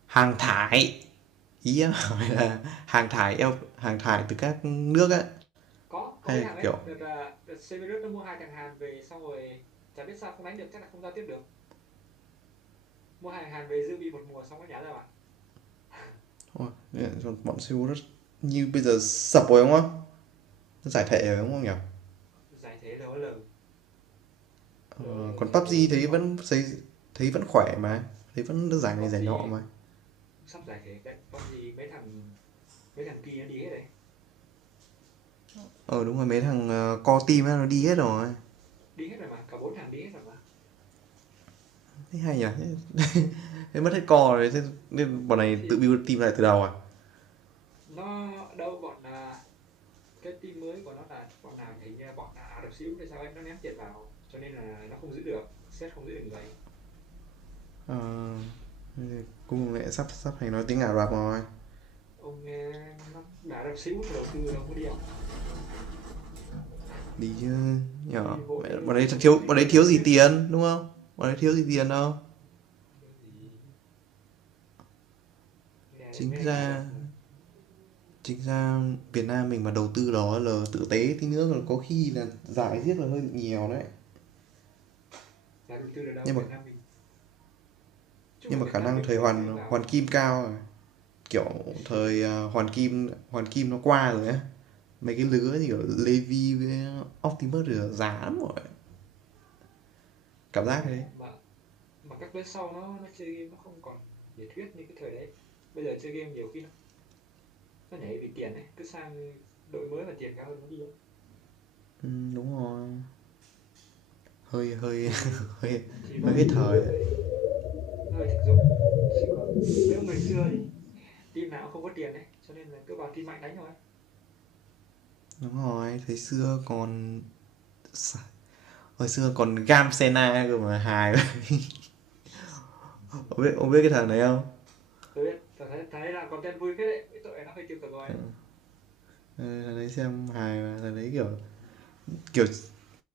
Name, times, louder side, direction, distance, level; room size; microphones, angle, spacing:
voice 1, 0.1-1.1 1.6-5.4 6.3-6.8 16.5-18.1 18.4-20.1 20.8-21.9 25.0-26.9 27.1-28.1 28.4-29.6 31.4-31.5 35.5-38.4 42.1-46.8 57.9-58.6 59.0-61.5 67.2-68.4 68.7-70.9 71.2-72.3 76.1-77.1 78.2-83.9 85.1-85.2 86.2-86.5 88.5-90.7 91.3-94.5 95.0-98.7 100.5-101.1 112.0-113.0 114.5-115.9 116.3-116.9 119.7-119.9 125.4-127.3 127.9-128.2 128.7-131.8 132.3-134.6 138.1-138.3 139.4-141.4 142.1-142.7, right 9 dB, 55° right, 0.4 m, -26 dB
voice 2, 5.9-9.6 9.9-11.4 13.2-15.1 15.9-16.2 22.5-23.5 25.0-26.3 29.0-29.6 30.4-32.3 33.0-33.9 39.0-40.4 45.6-45.9 47.9-49.5 50.2-56.5 60.6-60.7 62.2-65.0 66.9-67.2 68.2-70.0 73.0-73.7 75.9-77.2 85.7-86.8 88.4-89.9 91.7-92.0 95.2-95.5 100.6-101.4 102.0-105.3 105.7-106.7 107.9-110.9 115.0-115.5 116.0-117.1 118.1-118.6 119.1-123.8 132.2-132.6 132.9-133.6 135.1-138.2 141.6-141.7, right 2 dB, 25° right, 1.7 m, -40 dB
sound 1, 52.2-67.7, right 1 dB, 85° right, 2.2 m, -43 dB
sound 2, 115.9-120.7, left 11 dB, 60° left, 0.4 m, -25 dB
4.9 x 3.4 x 2.4 m
cardioid pair, 130°, 0 cm